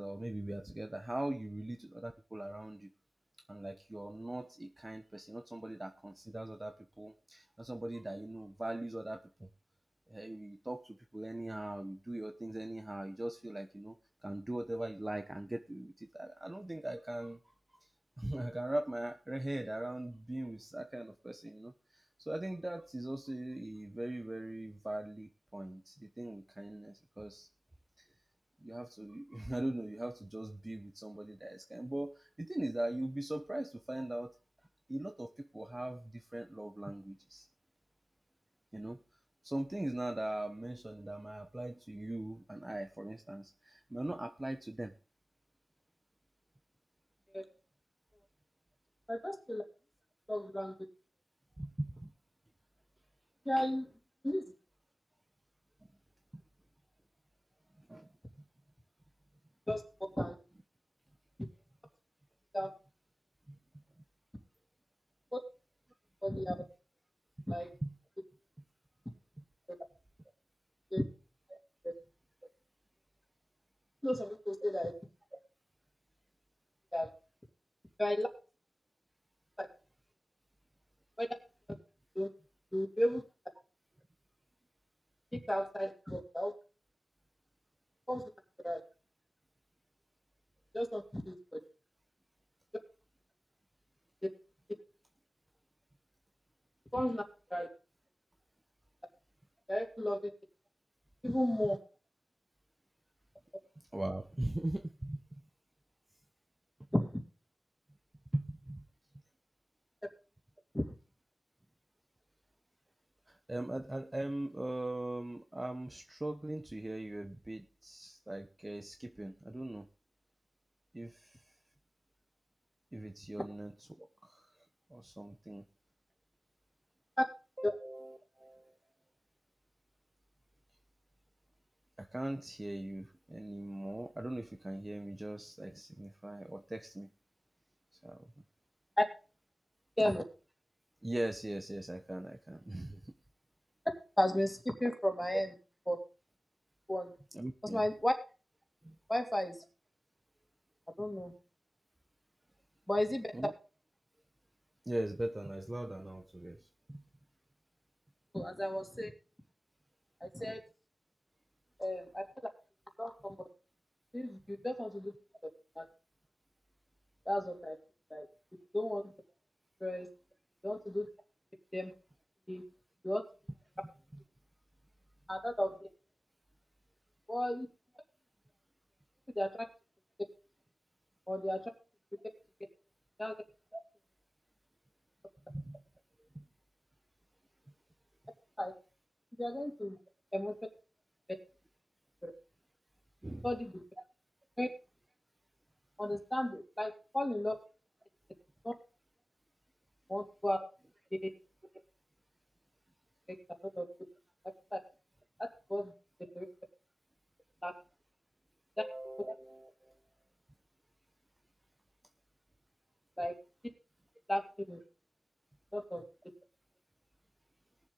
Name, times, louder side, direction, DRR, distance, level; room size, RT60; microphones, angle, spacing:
voice 1, 0.0-2.9 3.5-9.5 10.1-17.5 17.8-17.9 18.2-27.5 28.0-28.1 28.6-34.3 34.9-37.5 38.7-39.0 39.4-44.9 51.6-52.1 53.6-53.7 56.3-56.4 57.8-58.1 63.5-63.8 67.4-67.5 67.8-67.9 69.4-69.5 74.6-74.7 88.6-88.7 97.5-97.6 103.9-105.4 108.3-108.8 113.3-119.9 120.9-121.4 122.9-124.5 124.9-125.6 127.6-128.7 132.0-137.1 138.0-138.3 141.0-143.1 147.3-147.8 148.8-149.0 153.3-153.5 154.8-157.0 174.1-174.2 183.7-183.8 185.5-185.8 186.3-186.5 193.2-193.5 208.8-209.9, right 1 dB, 25° right, 7 dB, 0.9 m, -40 dB
voice 2, 49.1-49.6 50.3-50.7 53.4-53.9 54.2-54.4 59.7-59.8 60.2-60.4 62.5-62.7 65.3-65.4 66.2-66.6 67.5-67.7 70.9-71.0 71.8-71.9 74.0-74.9 76.9-77.1 78.0-78.3 79.6-79.7 81.2-81.3 82.1-82.3 82.7-83.2 85.5-86.5 88.1-88.2 88.6-88.8 90.7-91.3 96.9-97.2 97.5-97.7 99.7-100.3 101.2-101.8 106.9-107.2 110.7-110.9 127.2-127.3 139.0-139.1 140.0-140.2 144.2-145.5 145.9-146.0 146.9-147.1 147.6-148.1 149.1-149.5 151.0-151.3 152.9-153.3 158.3-159.1 160.2-160.6 161.8-162.3 163.0-163.1 164.1-165.1 165.8-165.9 167.3-167.8 168.1-168.3 168.7-169.1 169.8-170.1 170.6-171.1 171.7-171.9 172.5-172.6 173.0-173.2 175.3-175.7 177.3-177.7 179.3-179.7 181.3-181.6 183.2-183.3 188.6-188.7 189.4-190.0 190.3-190.5 192.2-192.3 193.4-193.8 194.6-194.7 196.0-197.5 198.6-198.7 200.1-200.6 201.2-201.3 203.8-203.9 204.7-204.8 205.4-205.9 206.3-206.5 207.6-207.7 213.2-213.3 214.3-214.4 214.7-214.8 215.7-216.0, left 1 dB, 10° left, 4 dB, 2.8 m, -33 dB
20.0 x 7.3 x 3.7 m, 0.34 s
wide cardioid pair, 60°, 0 cm